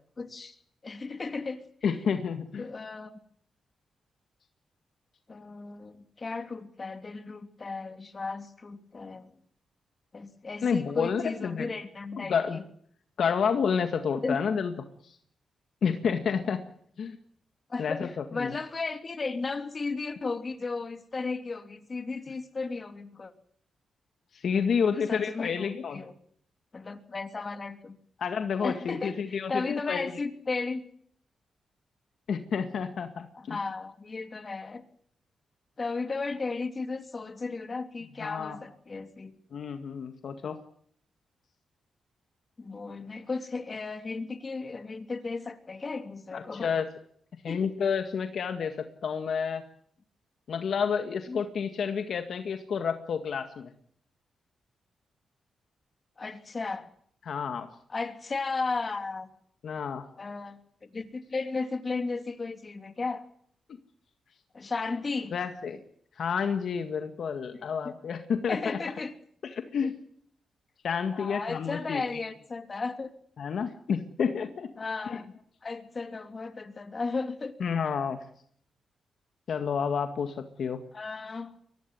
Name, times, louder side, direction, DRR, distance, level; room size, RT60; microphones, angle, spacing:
voice 1, 0.2-0.6 0.8-1.6 2.6-3.1 5.3-9.3 10.1-12.6 14.2-14.4 17.7-23.3 24.5-26.1 26.7-28.0 28.6-30.8 33.3-34.8 35.8-39.3 42.6-46.7 47.5-47.7 51.3-51.4 56.2-56.9 57.9-59.3 60.2-63.3 64.5-65.3 67.5-67.9 68.5-69.1 69.8-69.9 71.1-73.1 74.8-75.3 75.6-77.5 80.9-81.6, left 4 dB, 35° left, 7 dB, 3.1 m, -35 dB
voice 2, 1.8-2.7 10.6-11.7 12.2-12.6 13.2-14.7 15.0-15.1 15.8-16.6 17.0-17.2 17.8-18.5 24.3-26.0 28.2-30.0 32.3-33.6 38.2-38.6 39.5-40.6 46.3-46.9 47.4-49.6 50.5-53.7 57.2-57.7 59.6-60.0 65.3-65.8 66.2-68.8 69.4-69.9 70.8-72.0 73.4-74.7 75.1-75.2 77.6-78.2 79.5-80.8, left 6 dB, 65° left, 7 dB, 1.9 m, -30 dB
23.0 x 18.0 x 9.6 m, 0.66 s
cardioid pair, 80°, 0 cm